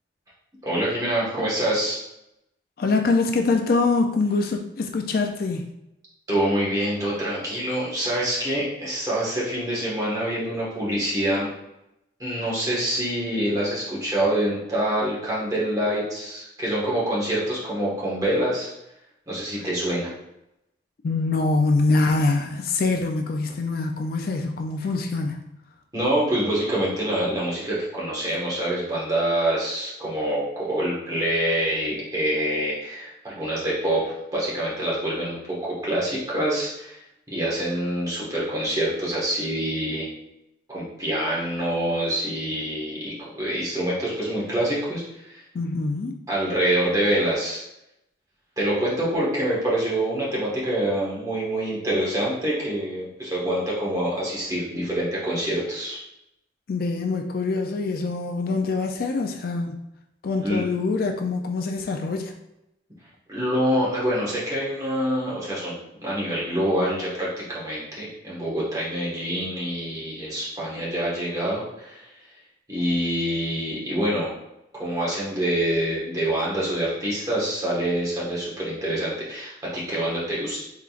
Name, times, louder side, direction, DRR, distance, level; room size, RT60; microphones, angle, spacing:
voice 1, 0.6-2.0 6.3-11.5 12.2-18.7 19.3-20.1 25.9-40.1 40.7-45.4 46.3-47.6 48.6-56.0 60.4-60.7 63.3-65.7 66.0-72.1 72.7-74.3 74.7-80.6, right 1 dB, 20° right, -7 dB, 1.4 m, -26 dB
voice 2, 2.8-5.7 21.0-25.5 45.5-46.1 56.7-59.8 60.2-62.3, left 3 dB, 50° left, 4 dB, 0.3 m, -24 dB
4.3 x 3.8 x 2.4 m, 0.87 s
head